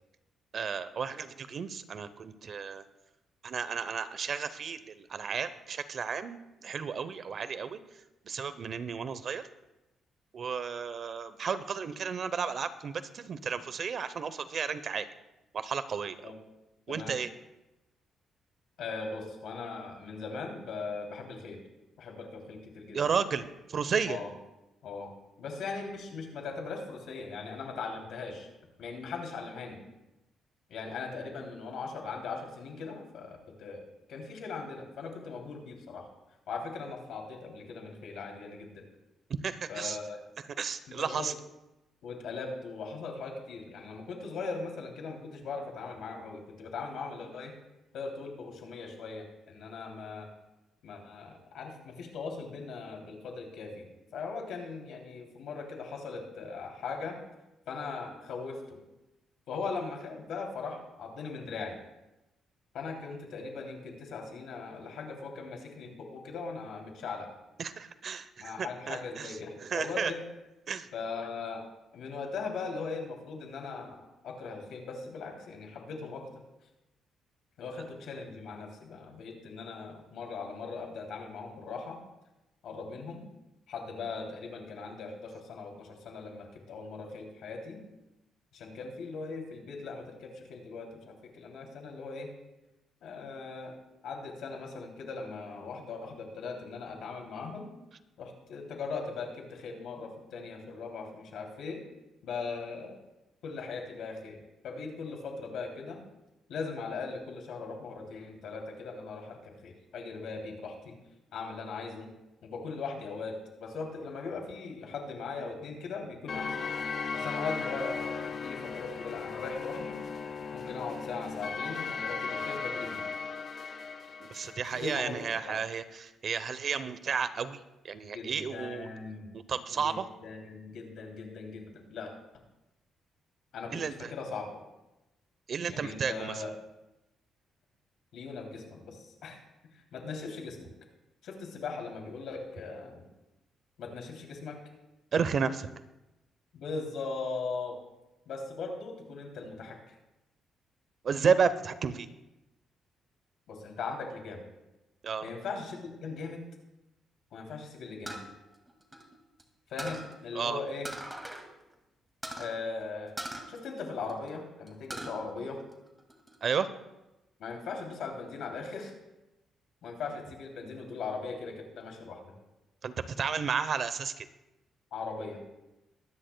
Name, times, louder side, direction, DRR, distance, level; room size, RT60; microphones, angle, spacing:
voice 1, 0.5-2.8 3.4-7.8 8.3-9.4 10.3-15.1 15.5-16.3 16.9-17.3 22.9-24.2 39.4-40.0 40.6-41.3 67.6-70.1 70.7-70.9 124.2-128.9 129.3-130.1 133.7-134.1 135.5-136.4 145.1-145.7 151.0-152.1 155.0-155.3 160.3-160.6 166.4-166.7 172.8-174.3, right 6 dB, 55° right, 13 dB, 0.7 m, -32 dB
voice 2, 18.8-21.6 22.0-23.2 24.1-24.3 24.8-25.1 25.4-28.5 28.8-29.8 30.7-33.8 34.1-36.1 36.5-38.8 39.7-40.2 40.9-41.3 42.0-47.5 47.9-50.3 50.8-57.2 57.7-58.8 59.5-61.8 62.7-67.3 68.4-70.2 70.9-71.6 71.9-76.3 77.6-82.0 82.6-83.2 83.7-87.8 88.5-92.3 93.0-93.7 94.0-97.7 98.2-101.8 102.2-102.9 103.4-104.4 104.6-106.0 106.5-110.9 111.3-112.1 112.4-116.7 117.1-120.0 120.5-123.0 124.7-125.6 128.1-129.3 129.7-132.1 133.5-133.8 134.1-134.6 135.7-136.5 138.1-139.4 139.9-140.7 141.2-143.0 143.8-144.6 146.5-147.8 148.3-149.8 153.5-154.4 155.2-156.4 157.3-158.2 159.7-160.9 162.4-163.1 163.5-165.6 167.4-168.9 169.8-172.3 174.9-175.4, left 4 dB, 75° left, 1 dB, 2.9 m, -39 dB
Futuristic Threathing March, 116.3-125.1, left 5 dB, 50° left, 1.2 m, -37 dB
sound 1, 158.1-159.4 159.8-160.1 160.8-161.5 161.7-161.8 162.2-162.5 163.2-164.3 164.7-165.2 165.6-166.3, right 1 dB, 10° right, 2.0 m, -40 dB
23.0 x 10.0 x 2.2 m, 0.99 s
cardioid pair, 90°, 0 cm